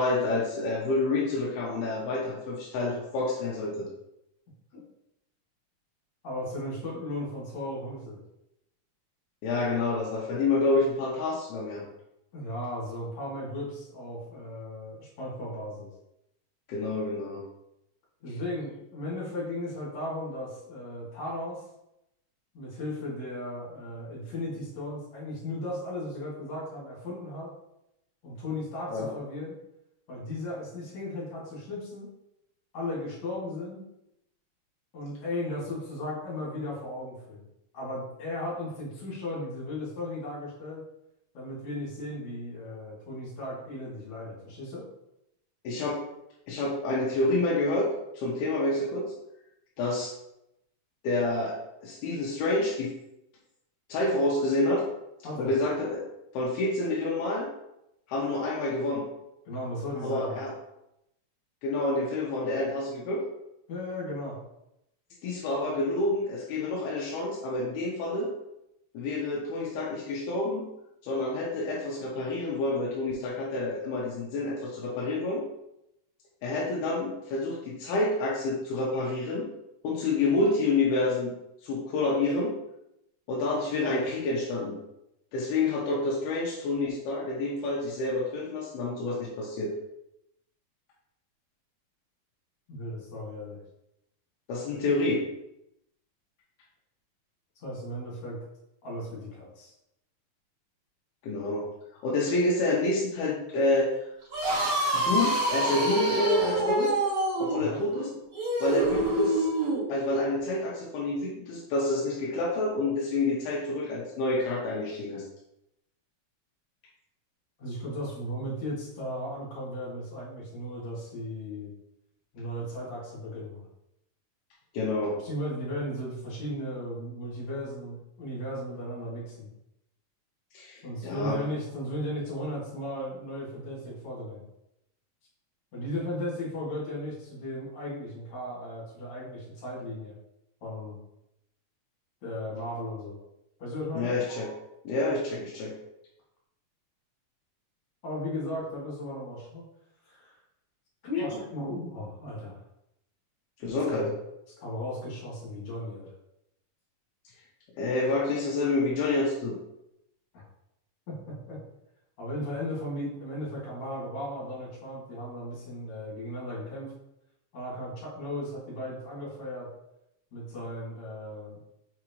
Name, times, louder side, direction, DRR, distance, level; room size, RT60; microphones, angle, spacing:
voice 1, 0.0-3.9 9.4-11.9 16.7-17.4 28.9-29.1 45.6-46.0 46.5-47.9 48.1-49.1 49.8-50.1 51.0-52.9 53.9-54.8 55.4-56.0 56.3-57.5 58.1-59.0 60.0-60.5 61.6-63.2 65.2-68.3 68.9-70.6 71.0-75.4 76.4-79.5 79.8-81.3 81.6-82.5 83.3-84.8 85.3-89.7 94.5-95.2 101.2-101.7 102.0-103.9 104.9-106.9 107.4-108.1 108.6-109.5 109.9-115.2 124.7-125.2 130.5-131.4 143.9-144.5 144.8-145.7 153.6-154.1 157.8-159.6, left 2 dB, 80° left, -3 dB, 2.8 m, -28 dB
voice 2, 6.2-8.2 12.3-15.9 18.2-21.6 22.5-27.5 28.2-29.6 30.1-32.1 32.7-33.8 34.9-37.4 37.7-40.8 41.3-44.9 55.2-55.5 59.4-60.5 63.7-64.4 92.7-93.6 97.6-98.4 98.8-99.7 107.5-107.8 117.6-121.7 122.3-123.7 125.2-129.5 130.8-134.4 135.7-140.1 140.6-141.0 142.2-143.2 143.6-144.1 148.0-149.6 150.1-150.4 151.0-152.5 153.9-154.1 154.6-156.1 160.3-160.4 161.1-161.6 162.2-166.9 167.5-169.7 170.3-171.6, left 1 dB, 50° left, -6 dB, 3.4 m, -36 dB
sound 1, 104.2-109.9, right 1 dB, 35° right, 2.7 m, -27 dB
6.5 x 4.9 x 3.0 m, 0.84 s
omnidirectional pair, 4.4 m